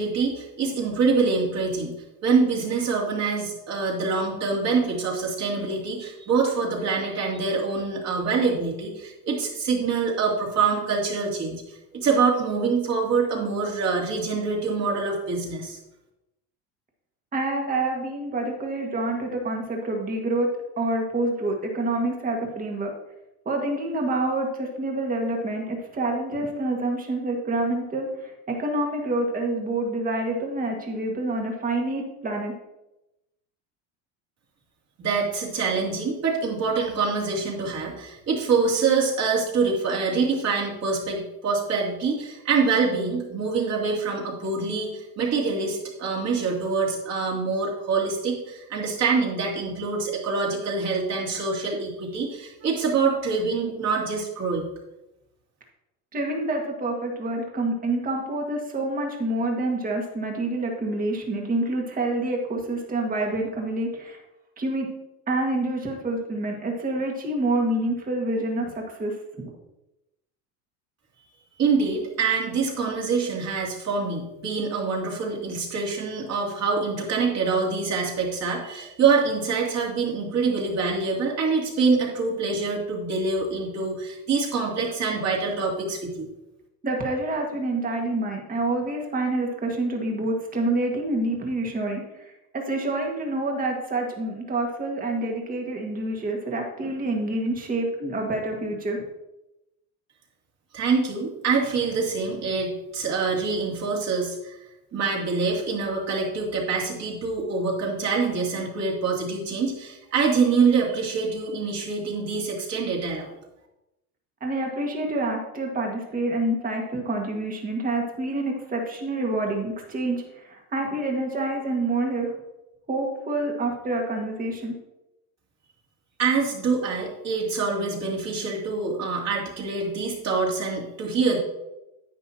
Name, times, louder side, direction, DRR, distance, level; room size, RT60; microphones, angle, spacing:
voice 1, 0.0-1.9 2.2-15.8 35.0-54.7 71.6-86.3 100.7-104.6 104.9-113.3 126.2-131.4, right 4 dB, 40° right, -2 dB, 2.8 m, -25 dB
voice 2, 17.3-20.5 20.8-22.9 23.5-32.5 56.1-64.2 64.6-64.9 65.3-69.1 86.8-99.0 114.4-122.3 122.9-124.7, right 2 dB, 20° right, 1 dB, 1.7 m, -27 dB
10.5 x 9.3 x 2.9 m, 0.94 s
cardioid pair, 140°, 41 cm